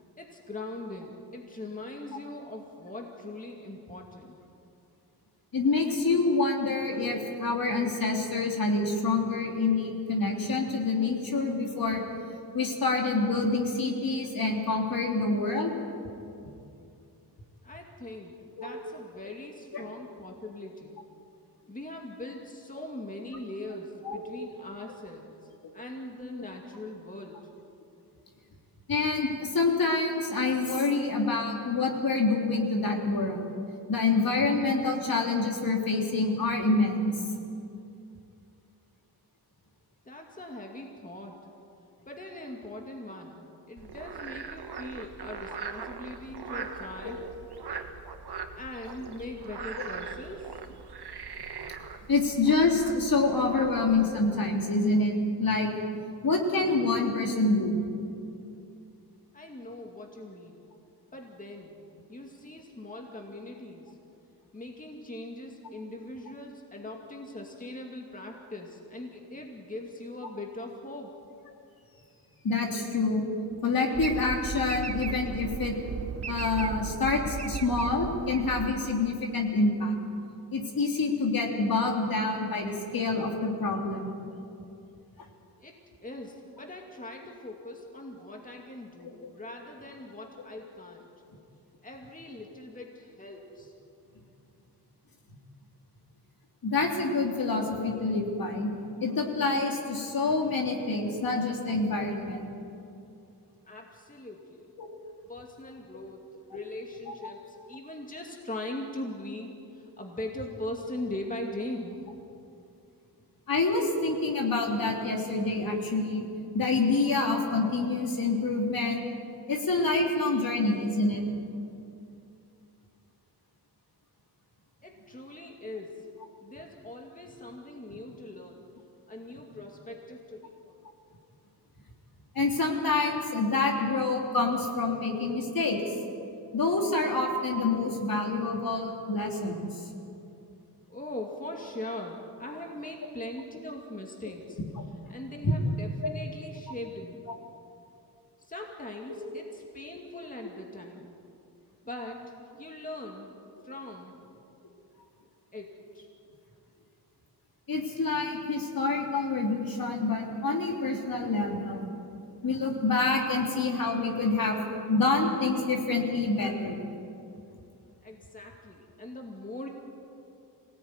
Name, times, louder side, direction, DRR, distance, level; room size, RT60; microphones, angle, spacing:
voice 1, 0.2-4.4 17.6-21.0 21.7-25.3 25.7-27.4 40.1-41.4 42.1-47.2 48.5-50.5 59.3-60.7 61.1-61.8 62.1-64.0 64.5-71.1 85.6-91.1 91.8-93.7 103.7-104.7 105.3-112.0 124.8-126.1 126.4-128.6 129.1-130.6 140.9-144.6 145.1-147.3 148.4-151.2 151.9-152.3 152.5-153.3 153.6-154.2 155.5-156.1 168.0-169.7, left 1 dB, 20° left, 1 dB, 2.4 m, -41 dB
voice 2, 5.5-12.0 12.5-15.8 18.6-18.7 19.7-19.9 24.0-24.2 28.9-33.4 33.9-37.1 47.0-47.1 52.1-55.7 56.2-57.8 72.4-73.2 73.5-75.8 76.3-80.0 80.5-84.1 96.6-98.7 99.0-102.4 104.8-104.9 113.5-116.3 116.5-119.0 119.5-121.2 132.4-135.8 136.5-139.7 145.4-145.5 157.7-161.9 162.4-164.6 164.9-166.9, left 3 dB, 55° left, 1 dB, 3.5 m, -27 dB
Frog, 43.8-54.1, right 5 dB, 70° right, 1.7 m, -41 dB
sound 1, 73.9-79.4, right 7 dB, 40° right, 0.6 m, -36 dB
25.0 x 18.0 x 9.7 m, 2.6 s
wide cardioid pair, 135°, 41 cm